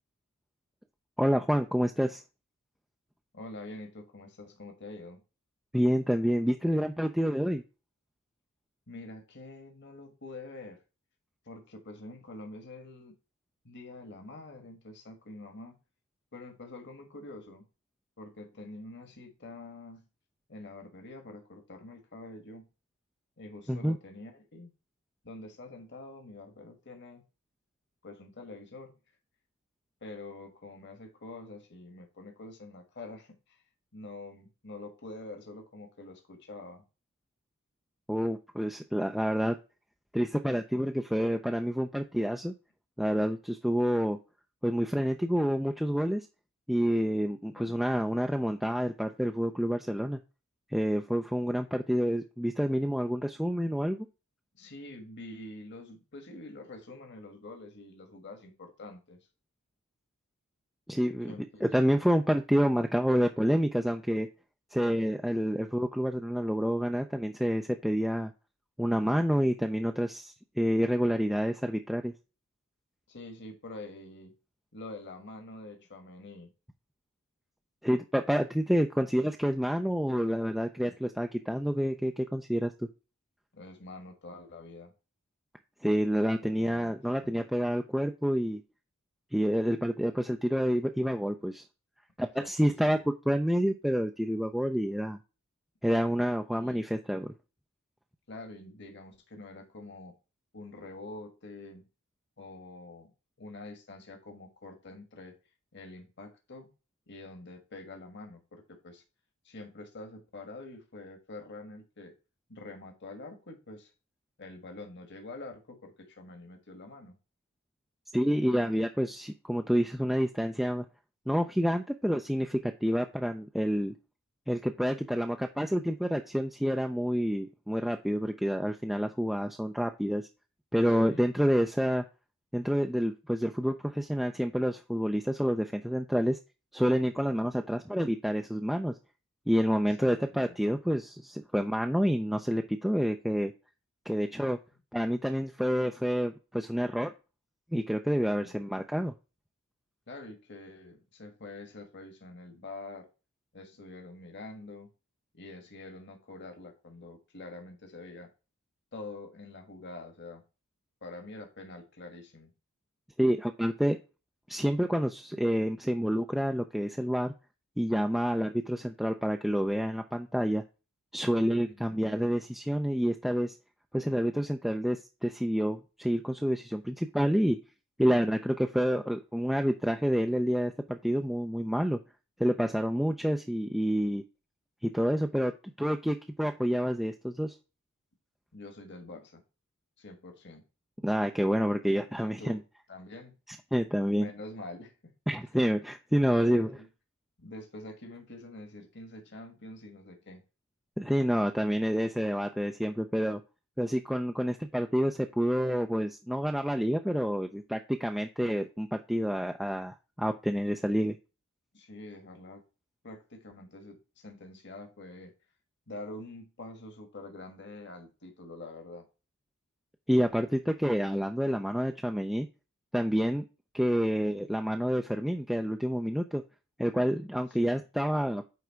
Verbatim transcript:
Hola Juan, ¿cómo estás? Hola, bien, ¿y tú cómo estás? ¿Cómo te ha ido? Bien, también. ¿Viste el gran partido de hoy? Mira que no lo pude ver, porque pues hoy en Colombia es el Día de la Madre, entonces estaba con mi mamá, pero me pasó algo muy curioso, porque tenía una cita en la barbería para cortarme el cabello y justo lo Ujú. tenía ahí, donde está sentado, mi barbero tiene pues un televisor, pero como me hace cosas y me pone cosas en la cara, no, no lo pude ver, solo como que lo escuchaba. Oh, pues la, la verdad, triste para ti porque fue, para mí fue un partidazo. La verdad, estuvo pues muy frenético, hubo muchos goles y pues una, una remontada del parte del Fútbol Club Barcelona. Eh, fue, fue un gran partido. ¿Viste al mínimo algún resumen o algo? Sí, vi los, pues sí, vi los resúmenes, los goles y las jugadas importantes. Sí, vi- Porque también fue un partido marcado de polémicas, aunque se, el, el Fútbol Club Barcelona logró ganar, también se, se pedía una mano y también otras eh, irregularidades arbitrarias. sí, sí, por ahí lo de la mano de Tchouaméni. Sí, pa- ¿para ti te consideras que es mano o la verdad creías que lo estaba quitando? ¿Qué, qué, qué consideras tú? Es mano toda la vida. Sí, la la tenía, no la tenía pegada al cuerpo y, y el, el partido, pues el tiro iba, iba a gol, pues. Capaz sí estaba Courtois en medio, pero el tiro iba a gol y era, era una jugada Y manifiesta de gol. claro, y digamos que no era como un rebote o una distancia como corta entre el impacto y donde pega la mano, porque pues siempre estaba separado y fue Ferran el que remató al arco y pues el balón no llegó al arco porque Tchouaméni metió la mano. Sí, y había, pues, sí, como tú dices, una distancia no gigante, pero significativa para el, el que pueda quitar la mano. Capaz el tiempo de reacción sí era muy, muy rápido, porque a- al final las jugadas son rápidas, pero Sí, dentro de esa, dentro de- del, pues, del fútbol profesional, siempre los futbolistas o los defensas centrales suelen ir con las manos atrás para evitar esos manos. Y el momento de este partido, pues, se fue mano y no se le pitó, eh, que, que de hecho para mí también fue, fue pues un error y creo que debió haberse marcado. claro, y que se fue, se revisó en el V A R, estuvieron mirando y decidieron no cobrarla cuando claramente se veía todo en la jugada. O sea, para mí era penal clarísimo. Sí, aparte, siempre cuando eh, se involucra lo que es el V A R y llama al árbitro central para que lo vea en la pantalla, suele Ujú. cambiar de decisiones y esta vez, pues el árbitro central des- decidió seguir con su decisión principal y, y la verdad creo que fue un arbitraje de él el día de este partido muy, muy malo. Se le pasaron muchas y, y, y todo eso, pero ¿tú tú de qué equipo apoyabas de estos dos? Yo soy del Barça, cien por ciento. Ay, qué bueno, porque yo ¿Y tú también, también? también. Menos mal. Sí, sí, no, sí, Después, después aquí me empiezan a decir quince Champions y no sé qué. sí, no, también es ese debate de siempre, pero, pero sí, con, con este partido se pudo, pues, no ganar la liga, pero prácticamente un partido a, a, a obtener esa liga. Sí, dejarla prácticamente se- sentenciada fue dar un paso súper grande al título, la verdad. Y aparte ahorita que hablando de la mano de Tchouaméni, también que la mano de Fermín, que era el último minuto, el cual, aunque ya estaba, Sí.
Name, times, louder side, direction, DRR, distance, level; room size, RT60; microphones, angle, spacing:
voice 1, 1.2-2.2 5.7-7.6 23.7-24.0 38.1-39.6 40.1-42.5 43.0-44.2 44.6-46.3 46.7-50.2 50.7-54.0 60.9-61.3 61.6-64.3 64.7-68.3 68.8-72.1 77.8-82.7 85.8-88.6 89.3-91.6 92.2-95.2 95.8-97.3 118.1-120.8 121.3-123.9 124.5-130.3 130.7-132.0 132.5-136.4 136.7-138.9 139.5-143.5 144.1-144.6 144.9-147.1 147.7-149.1 163.2-164.0 164.5-167.3 167.8-170.6 171.1-173.5 173.9-177.6 178.0-182.0 182.4-184.2 184.9-185.5 185.8-187.5 191.0-192.6 193.7-194.3 195.3-196.7 201.0-203.4 203.8-211.2 220.1-222.5 222.9-223.4 223.7-226.4 226.8-228.4, equal, ahead, 4 dB, 0.4 m, -28 dB
voice 2, 3.3-5.2 8.9-10.8 11.4-13.1 13.6-15.8 16.3-17.6 18.2-20.0 20.5-22.7 23.4-24.7 25.2-27.2 28.0-29.0 30.0-33.6 33.9-36.9 47.5-47.8 54.5-59.3 61.3-61.8 73.1-74.3 74.7-76.5 80.8-80.9 83.5-84.9 86.4-87.5 92.2-93.0 96.5-96.8 98.3-100.1 100.5-101.9 102.4-103.1 103.4-105.4 105.7-106.7 107.1-109.0 109.4-112.1 112.5-113.9 114.4-117.2 131.0-131.3 139.7-140.5 148.3-148.6 150.1-153.1 153.5-154.9 155.3-158.3 158.9-160.4 161.0-162.5 171.6-172.0 188.5-189.4 190.0-190.6 192.2-192.6 192.9-193.3 194.1-195.1 196.1-196.9 197.4-200.4 211.7-212.6 213.0-215.3 215.9-219.1 227.5-227.8, left 2 dB, 50° left, 5 dB, 1.5 m, -46 dB
9.3 x 3.5 x 4.6 m, 0.30 s
head